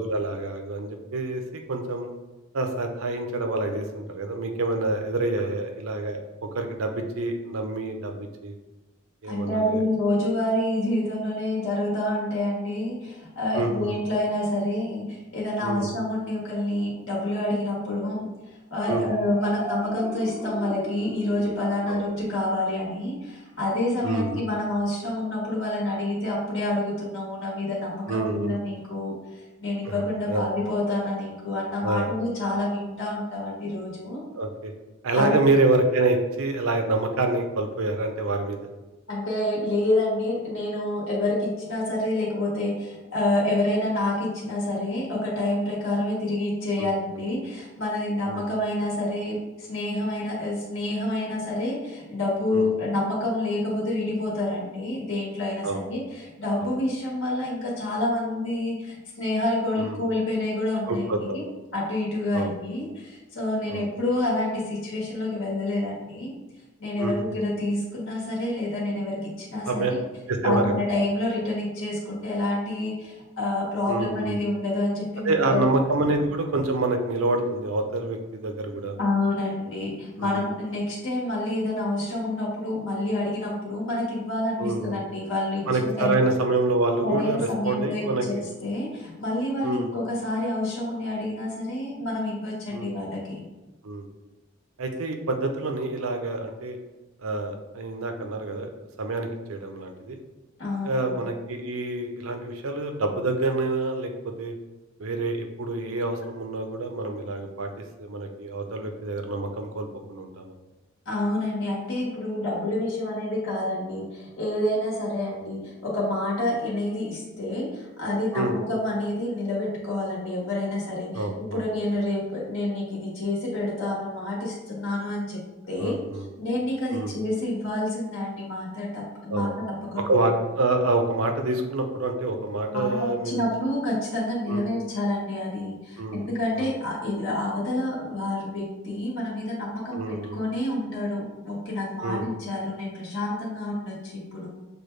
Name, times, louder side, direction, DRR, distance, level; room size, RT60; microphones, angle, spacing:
voice 1, 0.0-2.1 2.5-8.5 9.2-9.8 13.5-14.0 15.6-15.9 18.9-19.1 21.9-22.0 24.0-24.4 28.1-28.6 30.3-30.5 31.8-32.1 34.3-34.7 35.0-38.6 46.8-46.9 48.3-48.4 52.5-52.6 55.6-55.8 56.6-56.7 59.8-60.0 60.9-61.4 62.3-62.5 63.7-63.9 67.0-67.2 69.7-69.9 70.3-70.7 73.9-74.4 75.2-79.0 80.2-80.4 84.6-85.0 85.7-87.4 87.6-88.5 89.6-89.9 92.7-92.9 93.8-94.1 94.8-96.8 97.2-98.7 99.0-100.2 100.8-104.1 104.4-104.5 105.0-107.7 108.0-110.5 118.3-118.6 121.1-121.6 125.8-126.2 126.9-127.1 129.3-129.5 130.1-133.5 134.5-134.6 136.0-136.2 136.6-136.7 139.9-140.4 142.0-142.3, right 2 dB, 80° right, 5 dB, 0.6 m, -27 dB
voice 2, 9.3-18.3 18.7-34.2 35.1-35.4 39.1-61.4 61.7-66.3 66.8-70.0 70.4-75.6 79.0-85.7 86.0-86.1 87.0-93.5 100.6-101.0 111.0-126.0 126.4-129.5 129.9-130.1 132.7-144.5, left 1 dB, 65° left, -5 dB, 1.3 m, -28 dB
sound 1, 19.0-22.7, equal, 15° right, 0.5 m, -37 dB
6.6 x 2.3 x 3.2 m, 1.1 s
head